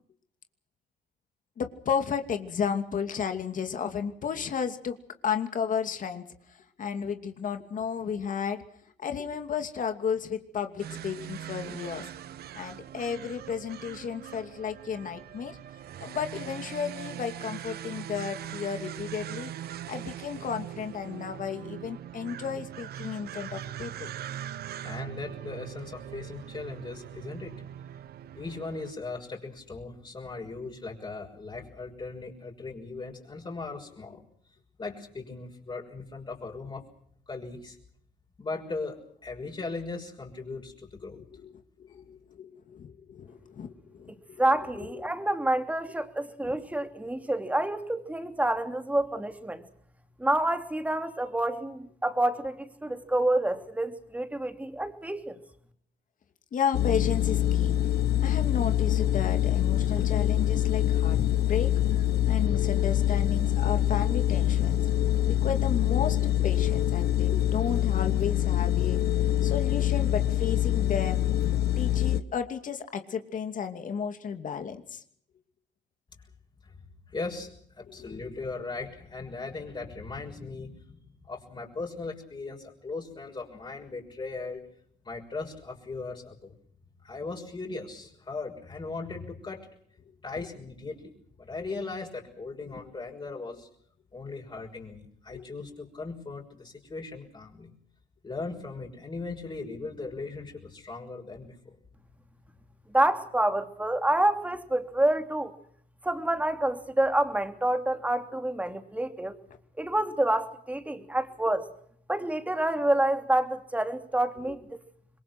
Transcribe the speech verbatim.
The perfect example challenges often push us to c- uncover strengths and we did not know we had. I remember struggles with public speaking for years, and every presentation felt like a nightmare. But eventually, by comforting that fear repeatedly, I became confident and now I even enjoy speaking in front of people. And that's the essence of facing challenges, isn't it? Each one is a stepping stone. Some are huge, like a life altering, altering events, and some are small, like speaking in front in front of a room of colleagues. But uh, every challenges contributes to the growth. Exactly, and the mentorship is crucial initially. I used to think challenges were punishments. Now I see them as opportun- opportunities to discover resilience, creativity, and patience. Yeah, patience is key. I have noticed that emotional challenges like heartbreak and misunderstandings or family tensions require the most patience and they don't always have a solution, but facing them teaches, uh, teaches acceptance and emotional balance. Yes, absolutely, you're right. And I think that reminds me of my personal experience. A close friend of mine betrayed my trust a few years ago. I was furious, hurt, and wanted to cut ties immediately. But I realized that holding on to anger was only hurting me. I chose to confront the situation calmly, learn from it, and eventually rebuild the relationship stronger than before. That's powerful. I have faced betrayal too. Someone I consider a mentor turned out to be manipulative. It was devastating at first, but later I realized that the challenge taught me this.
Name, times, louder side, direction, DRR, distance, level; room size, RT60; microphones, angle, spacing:
voice 1, 1.6-5.0 5.2-6.3 6.5-8.6 9.0-12.1 12.5-15.6 16.0-19.5 19.9-24.1 41.1-41.5 41.8-44.1 44.9-45.0 46.4-46.6 56.5-57.8 58.2-64.8 65.2-71.2 71.8-75.0 77.9-78.2 95.3-95.4, left 7 dB, 50° left, 7 dB, 2.7 m, -33 dB
sound 1, 10.8-28.9, right 10 dB, 70° right, 1.2 m, -41 dB
voice 2, 24.8-27.6 28.3-34.2 34.8-36.9 37.3-37.8 38.4-41.2 41.9-42.0 76.6-76.7 77.1-81.0 81.2-84.6 85.0-86.5 87.0-89.7 90.2-91.1 91.4-93.7 94.1-97.7 98.2-101.7, left 3 dB, 30° left, -1 dB, 6.2 m, -38 dB
voice 3, 44.1-49.6 50.2-55.4 102.9-105.5 106.0-109.3 109.8-111.7 112.1-114.6, right 1 dB, 10° right, 7 dB, 3.0 m, -28 dB
sound 2, 56.7-72.2, left 12 dB, 70° left, 1.2 m, -25 dB
27.0 x 22.0 x 6.2 m, 0.64 s
cardioid pair, 95°, 17 cm